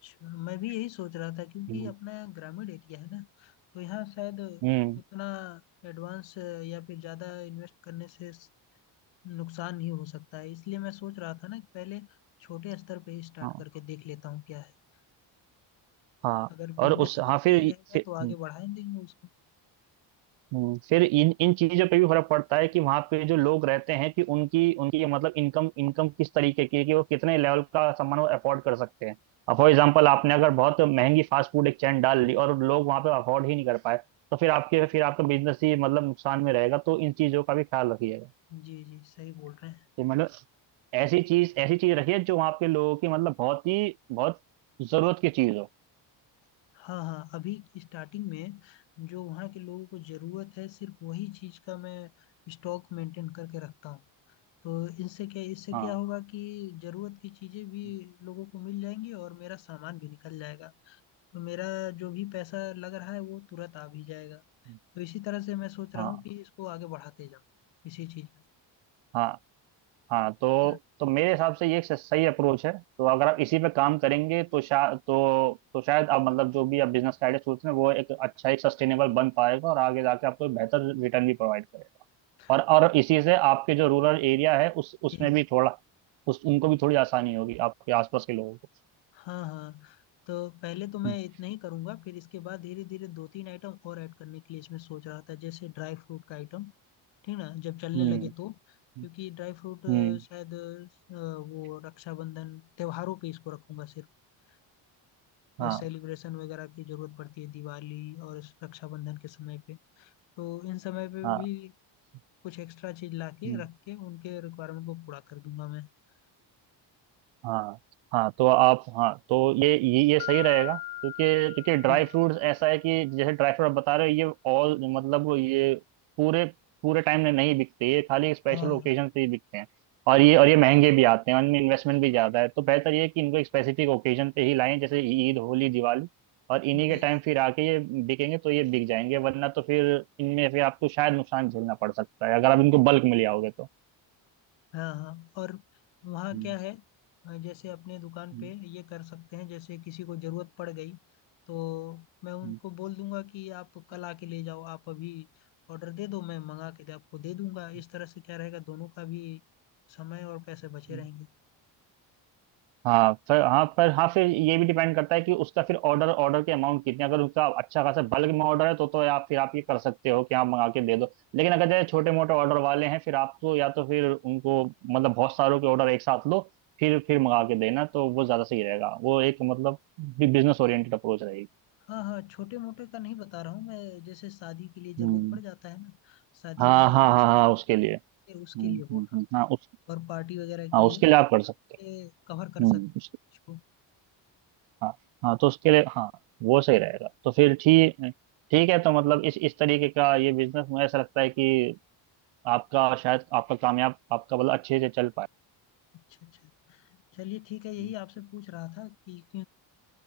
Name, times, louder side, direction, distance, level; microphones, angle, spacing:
voice 1, 0.0-4.6 5.1-8.5 9.2-12.1 12.4-14.7 16.5-17.1 17.5-19.1 38.5-39.8 46.7-52.1 52.5-54.0 54.6-61.0 61.3-64.4 64.9-67.4 67.8-68.3 70.6-70.8 82.4-82.5 85.1-85.4 89.1-96.7 97.2-98.6 99.0-104.1 105.6-111.7 112.4-115.9 121.9-122.0 128.5-128.9 136.7-137.2 144.7-145.6 146.0-146.8 147.2-151.0 151.5-155.3 155.7-159.4 159.9-161.3 181.9-187.4 188.3-189.2 189.9-191.0 191.8-192.8 193.5-193.6 205.9-206.8 207.1-209.5, left 17 dB, 70° left, 1.0 m, -39 dB
voice 2, 4.6-5.0 13.4-13.5 16.2-16.5 16.8-18.3 20.5-29.1 29.5-34.0 34.3-38.3 40.0-40.4 40.9-44.4 44.8-45.7 55.7-55.9 64.7-64.8 66.0-66.1 69.1-69.4 70.1-81.8 82.5-85.8 86.3-88.6 91.0-91.1 97.9-98.3 99.0-99.1 99.9-100.2 105.6-105.8 111.2-111.4 113.4-113.6 117.4-117.8 118.1-125.8 126.2-126.5 126.8-129.7 130.1-136.1 136.5-143.7 146.3-146.5 148.3-148.5 152.5-152.6 160.9-161.0 162.8-176.5 176.8-181.5 185.0-185.4 186.6-188.0 188.6-189.6 190.7-191.5 192.6-192.9 194.8-194.9 195.2-196.1 196.4-198.1 198.5-201.8 202.4-205.3, right 21 dB, 90° right, 0.8 m, -24 dB
Mallet percussion, 120.2-122.8, left 16 dB, 50° left, 0.5 m, -38 dB
cardioid pair, 135°, 46 cm